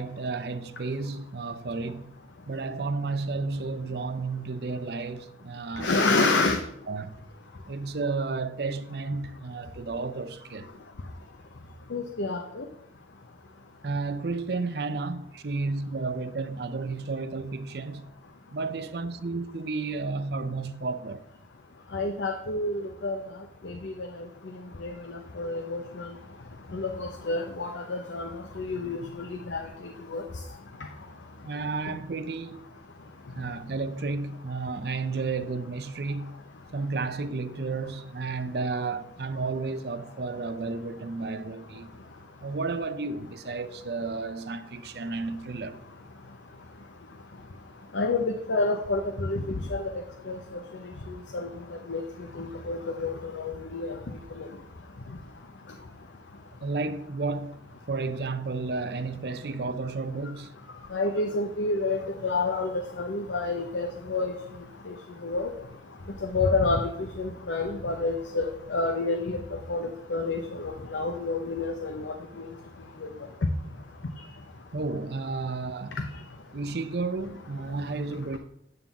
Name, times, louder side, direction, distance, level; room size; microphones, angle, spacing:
voice 1, 0.0-2.1 2.5-6.2 6.9-7.1 7.7-10.7 13.8-18.1 18.5-21.3 31.4-32.6 33.4-36.4 36.7-41.9 42.4-45.8 54.2-54.3 56.6-57.6 57.9-60.5 74.7-75.9 76.5-78.4, right 3 dB, 65° right, 0.6 m, -32 dB
voice 2, 5.8-6.6 11.9-12.6 21.9-23.2 23.6-24.1 24.8-26.1 26.7-30.2 47.9-49.8 50.3-50.4 51.1-52.0 52.3-54.0 54.4-54.5 60.9-64.3 64.9-65.0 65.2-65.5 66.2-72.5 73.0-73.1, left 3 dB, 90° left, 0.8 m, -29 dB
9.3 x 3.8 x 7.1 m
head